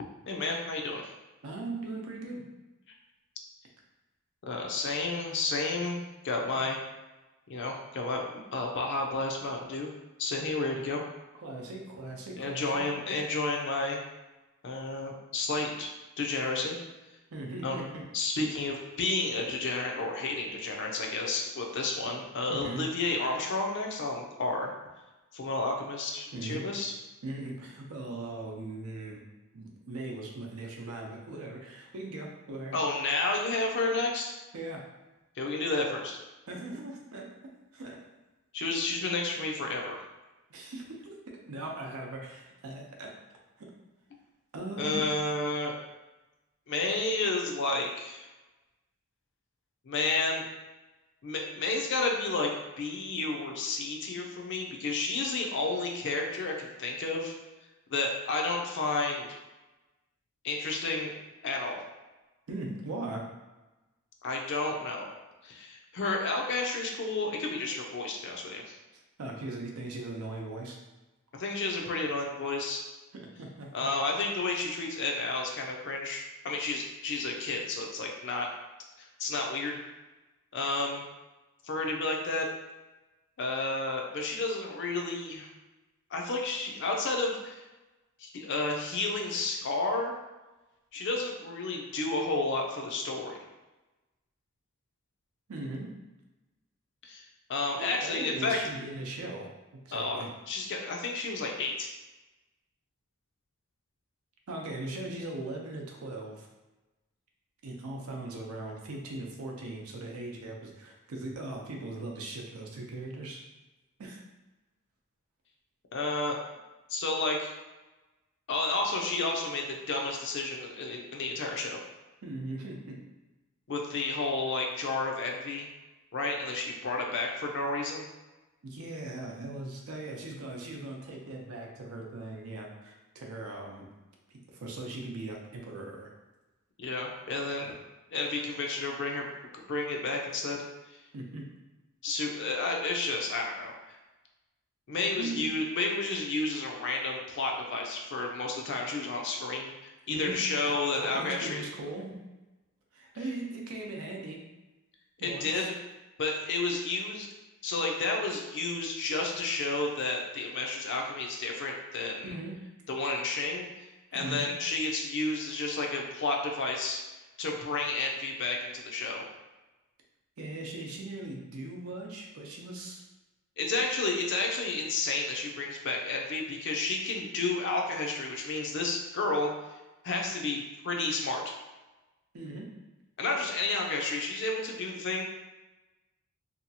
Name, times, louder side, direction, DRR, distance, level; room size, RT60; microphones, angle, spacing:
voice 1, 0.3-1.1 4.4-6.8 7.5-9.9 10.2-11.0 12.4-14.0 14.6-16.8 17.6-17.8 18.1-24.7 25.3-26.9 32.7-34.4 35.4-36.2 38.5-40.0 44.8-45.7 46.7-48.3 49.9-50.5 51.2-52.5 52.8-57.3 57.9-59.4 60.4-61.1 61.4-61.8 64.2-65.1 65.4-68.8 71.3-72.8 73.7-78.5 79.0-79.8 80.5-81.0 81.6-82.5 83.4-85.5 86.1-87.6 88.2-90.1 90.9-93.4 97.0-97.2 97.5-98.6 99.9-101.9 115.9-116.4 116.9-117.5 118.5-121.8 123.7-125.7 126.1-128.0 136.8-137.7 138.1-139.3 139.5-140.6 142.0-143.7 144.9-151.6 155.2-155.7 156.2-157.3 157.6-162.4 162.9-163.9 164.1-167.0 167.4-169.2 173.6-179.5 180.0-181.5 183.2-185.2, left 3 dB, 55° left, 1 dB, 0.5 m, -31 dB
voice 2, 1.4-2.5 6.6-6.7 11.4-12.8 17.3-18.0 18.4-18.5 22.5-22.9 26.3-26.6 27.2-29.2 29.5-32.8 34.5-34.8 36.5-37.4 37.7-38.0 40.5-43.2 43.6-43.7 44.5-45.0 62.5-63.3 69.2-70.8 73.1-73.9 95.5-95.9 97.7-99.5 99.7-100.3 104.5-106.5 107.6-113.4 114.0-114.2 122.2-123.0 128.6-133.9 134.3-136.1 137.6-137.7 141.1-141.5 145.2-145.5 150.1-152.2 152.9-154.4 155.2-155.7 162.2-162.6 164.1-164.5 170.4-173.0 182.3-182.8, right 2 dB, 90° right, 0 dB, 0.6 m, -39 dB
2.8 x 2.3 x 2.7 m, 1.1 s
head